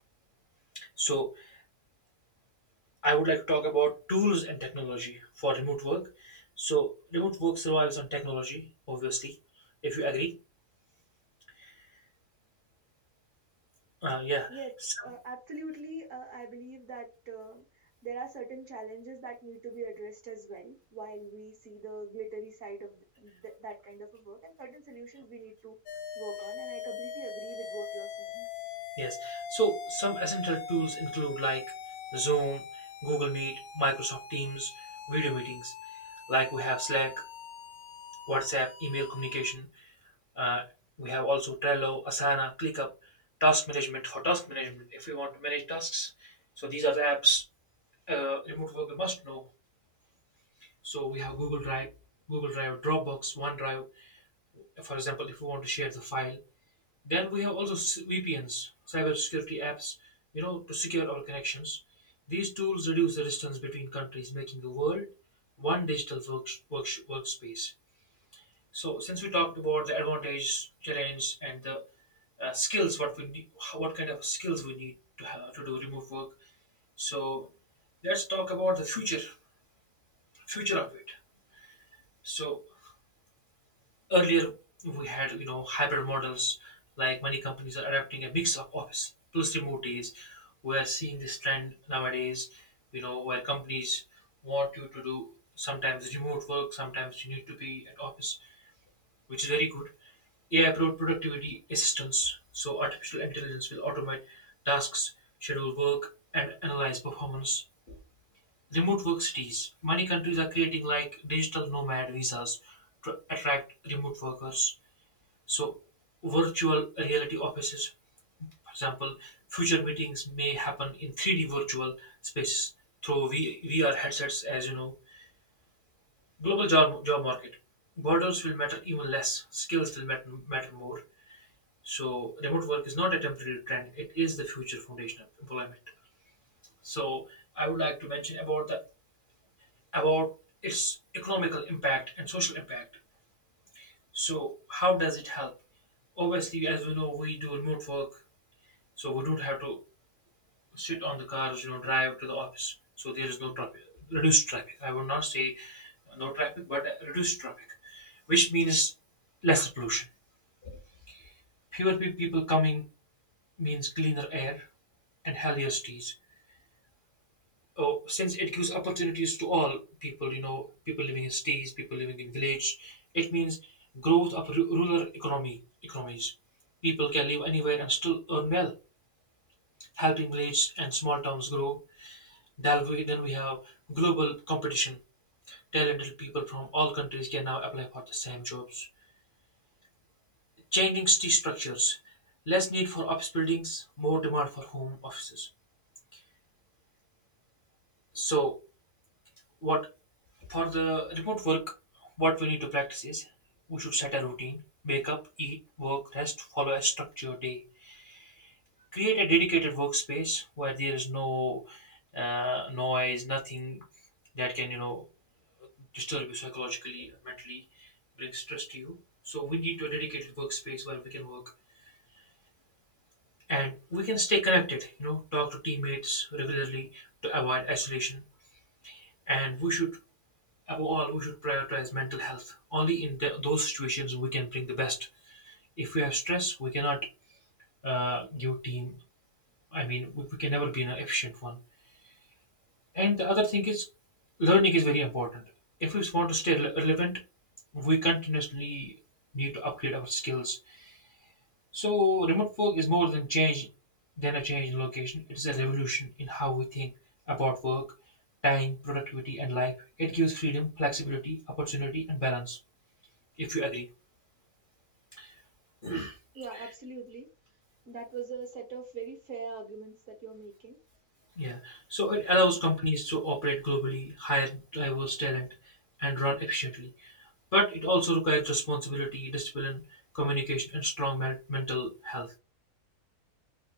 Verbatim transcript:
So, I would like to talk about tools and technology for remote work. So, remote work survives on technology, obviously, if you agree. Uh, yeah. Yes, uh, absolutely. Uh, I believe that uh, there are certain challenges that need to be addressed as well while we see the glittery side of th- that kind of a work, and certain solutions we need to work on. And I completely agree with what you're saying. Yes. So some essential tools include like Zoom, Google Meet, Microsoft Teams, video meetings. Like we have Slack, WhatsApp, email communication. Uh, we have also Trello, Asana, ClickUp, task management for task management. If we want to manage tasks, so these are the apps uh, remote worker must know. So we have Google Drive, Google Drive, Dropbox, OneDrive. For example, if we want to share the file, then we have also s- V P Ns, cybersecurity apps, you know, to secure our connections. These tools reduce the distance between countries, making the world one digital work, work, workspace. So, since we talked about the advantage, challenge, and the uh, skills, what we need, what kind of skills we need to have to do remote work. So, let's talk about the future, future of it. So, earlier we had you know hybrid models, like many companies are adapting a mix of office plus remote days. We are seeing this trend nowadays, you know, where companies want you to do sometimes remote work, sometimes you need to be at office, which is very good. A I pro- productivity assistance. So artificial intelligence will automate tasks, schedule work, and analyze performance. Remote work cities. Many countries are creating like digital nomad visas to attract remote workers. So virtual reality offices, for example, future meetings may happen in three D virtual spaces through v- VR headsets, as you know. Global job, job market. Borders will matter even less. Skills will matter, matter more. So remote work is not a temporary trend. It is the future foundation of employment. So I would like to mention about the about its economical impact and social impact. So how does it help? Obviously, as we know, we do remote work, so we don't have to sit on the cars, you know, drive to the office. So there is no traffic, reduced traffic. I would not say uh, no traffic, but uh, reduced traffic, which means less pollution. Fewer pe- people coming means cleaner air and healthier cities. Oh, since it gives opportunities to all people, you know, people living in cities, people living in village, it means growth of ru- rural economy economies. People can live anywhere and still earn well, helping villages and small towns grow. Then we, then we have global competition. Talented people from all countries can now apply for the same jobs. Changing city structures. Less need for office buildings, more demand for home offices. So, what for the remote work, what we need to practice is we should set a routine, wake up, eat, work, rest, follow a structured day. Create a dedicated workspace where there is no uh, noise, nothing that can, you know, disturb you psychologically, mentally, bring stress to you. So we need to a dedicated workspace where we can work and we can stay connected. You know, talk to teammates regularly to avoid isolation. And we should, above all, we should prioritize mental health. Only in the, those situations we can bring the best. If we have stress, we cannot uh, give team. I mean, we, we can never be an efficient one. And the other thing is, learning is very important. If we want to stay re- relevant, we continuously need to upgrade our skills. So remote work is more than change than a change in location. It is a revolution in how we think about work, time, productivity, and life. It gives freedom, flexibility, opportunity, and balance. If you agree. Yeah, absolutely. That was a set of very fair arguments that you're making. Yeah. So it allows companies to operate globally, hire diverse talent, and run efficiently. But it also requires responsibility, discipline, communication, and strong men- mental health.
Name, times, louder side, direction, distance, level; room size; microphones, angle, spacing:
voice 1, 1.0-1.6 3.0-9.3 9.8-10.3 11.6-11.7 14.0-14.9 29.0-31.6 32.1-36.0 36.3-37.1 38.3-39.9 40.4-40.6 41.0-42.9 43.4-47.4 48.1-49.4 50.8-51.9 52.3-54.2 54.8-56.4 57.0-59.9 60.3-61.8 62.3-65.1 65.6-67.7 68.3-68.4 68.7-71.8 72.4-74.9 75.2-76.3 77.0-77.5 78.0-79.3 80.5-81.2 81.5-81.7 82.2-82.6 82.8-82.9 84.1-84.5 84.8-92.7 92.9-94.0 94.4-95.2 95.6-98.5 99.3-100.1 100.5-105.1 105.4-108.0 108.7-112.8 113.0-114.7 115.5-115.7 116.2-117.9 118.7-122.7 123.0-125.3 126.4-127.5 128.0-131.5 131.8-135.8 136.8-138.8 139.9-140.3 140.6-142.9 143.7-145.5 146.2-148.2 149.0-149.8 150.7-158.9 159.4-160.1 160.6-160.8 161.1-161.3 161.7-162.8 163.6-164.7 165.2-166.1 167.8-176.3 176.8-178.7 179.9-185.0 185.5-188.9 190.7-192.0 192.5-195.5 196.1-196.2 198.1-198.5 199.6-199.9 200.5-201.7 202.2-203.3 203.7-208.5 208.9-213.8 214.3-215.0 215.9-217.9 218.2-218.9 219.2-221.4 222.1-222.2 223.5-228.2 228.8-229.9 230.7-235.0 235.3-237.0 237.8-239.0 239.7-241.6 242.0-242.1 242.9-243.9 244.4-245.4 245.8-247.2 247.7-249.0 249.3-251.0 251.7-253.7 254.2-256.9 257.3-257.8 258.4-262.6 263.4-263.9 265.2-265.3 265.8-266.2 266.5-266.7 271.4-282.3, right 1 dB, 45° left, 0.7 m, -30 dB
voice 2, 15.0-17.6 18.0-25.8 26.2-28.5 266.3-267.3 267.9-270.8, right 4 dB, 60° right, 1.4 m, -42 dB
sound 1, 25.9-39.5, left 6 dB, 80° left, 1.0 m, -42 dB
3.4 x 2.5 x 2.8 m
omnidirectional pair, 1.6 m